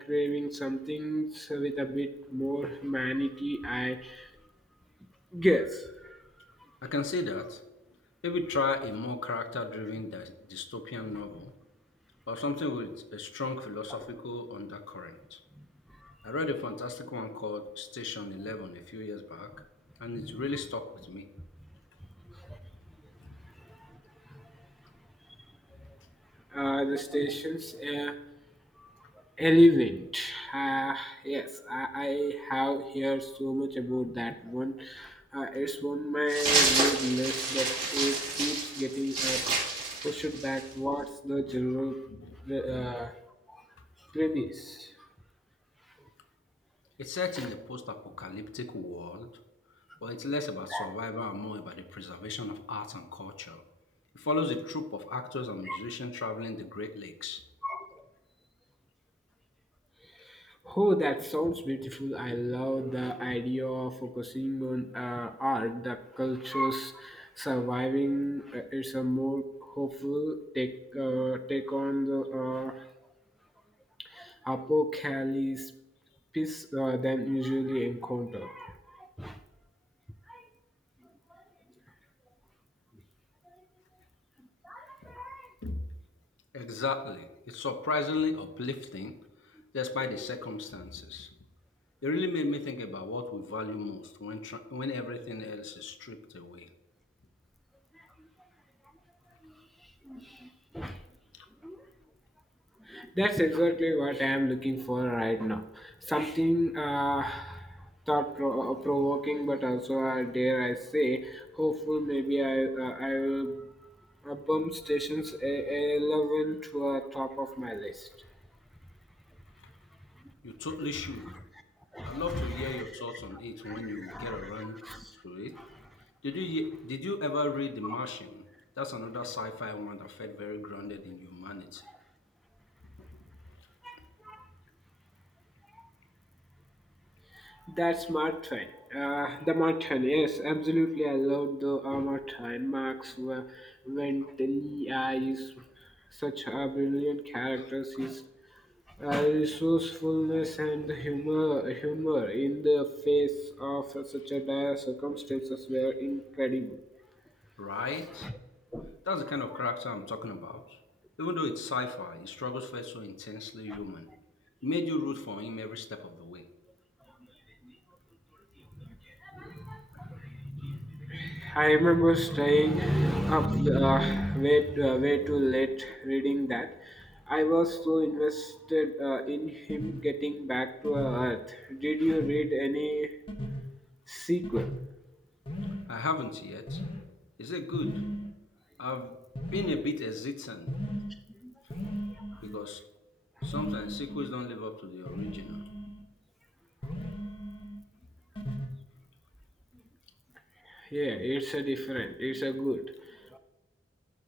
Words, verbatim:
craving something with a bit more humanity, I guess. I can say that. Maybe try a more character driven dystopian novel or something with a strong philosophical undercurrent. I read a fantastic one called Station eleven a few years back, and it really stuck with me. Uh, the station's uh, element. Uh, yes, I, I have heard so much about that one. Uh, it's on my read list, but it keeps getting uh, pushed back. What's the general uh, premise? It's set in a post apocalyptic world, but it's less about survival and more about the preservation of art and culture. It follows a troupe of actors and musicians traveling the Great Lakes. Oh, that sounds beautiful. I love the idea of focusing on uh, art, the cultures surviving. Uh, it's a more hopeful take uh, take on the uh, apocalypse uh, than usually encounter. Exactly. It's surprisingly uplifting despite the circumstances. It really made me think about what we value most when, tr- when everything else is stripped away. That's exactly what I am looking for right now. Something uh, thought pro- provoking, but also, uh, dare I say, hopeful. Maybe I uh, I will uh, bump stations a- eleven to a top of my list. You totally should. I'd love to hear your thoughts on it when you get around to it. Did you ye- did you ever read The Martian? That's another sci-fi one that felt very grounded in humanity. That's Martin. Uh, the Martin, yes, absolutely. I love the uh, Martin. Max V- Ventili uh, is such a brilliant character. His uh, resourcefulness and humor, humor in the face of such a dire circumstances were incredible. Right? That's the kind of character I'm talking about. Even though it's sci-fi, his struggles felt so intensely human. It made you root for him every step of the way. I remember staying up uh, way, uh, way too late reading that. I was so invested uh, in him getting back to Earth. Did you read any sequel? I haven't yet. Is it good? I've been a bit hesitant because sometimes sequels don't live up to the original. Yeah, it's a different. It's a good.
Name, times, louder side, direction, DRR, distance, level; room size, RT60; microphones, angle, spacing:
voice 1, 0.0-4.3 5.3-6.2 15.6-15.7 16.0-16.1 20.2-20.3 22.3-22.4 23.7-23.9 24.3-24.4 26.5-28.1 28.8-28.9 29.4-39.4 40.0-42.0 42.5-43.1 43.5-43.6 44.1-44.9 47.4-47.5 50.7-50.9 55.7-55.8 57.6-58.0 60.2-72.9 74.0-75.7 76.3-79.4 80.3-80.4 84.6-85.5 99.4-99.5 100.0-100.5 100.7-101.0 101.6-101.8 102.8-107.8 108.1-113.7 114.2-118.1 121.2-121.3 121.9-122.9 123.6-125.1 125.6-125.7 133.8-134.0 134.2-134.4 137.3-145.5 146.1-148.2 149.0-153.3 153.6-156.8 158.2-158.3 158.7-158.9 163.7-163.8 168.8-183.2 184.1-184.7 191.4-191.5 200.7-203.4, equal, ahead, 7 dB, 0.4 m, -30 dB
voice 2, 6.8-7.6 8.2-11.5 12.3-15.4 16.2-19.5 20.0-21.2 40.3-40.4 41.4-41.6 42.1-42.4 42.7-42.8 47.0-49.3 50.0-53.6 54.1-57.4 85.0-85.1 85.6-85.8 86.5-89.1 89.7-91.3 92.0-96.7 120.4-121.3 122.1-124.8 125.2-125.5 126.2-128.4 128.8-131.8 147.5-147.7 157.6-158.3 159.0-160.8 161.2-164.1 164.6-166.4 185.9-186.8 187.4-188.0 188.8-189.1 189.5-190.7 192.4-192.8 193.4-195.6, left 3 dB, 75° left, 9 dB, 0.8 m, -35 dB
sound 1, 36.3-40.7, right 3 dB, 30° right, 2.7 m, -29 dB
sound 2, 179.7-180.0 180.8-181.2 182.1-182.4 183.3-183.6 184.4-184.8 185.5-185.9 186.7-187.0 187.7-188.3 189.3-189.8 190.7-191.1 191.7-192.6 193.4-194.3 195.1-196.0 196.8-197.8 198.3-198.7, equal, 25° left, 0.9 m, -37 dB
12.5 x 6.1 x 2.8 m, 0.99 s
head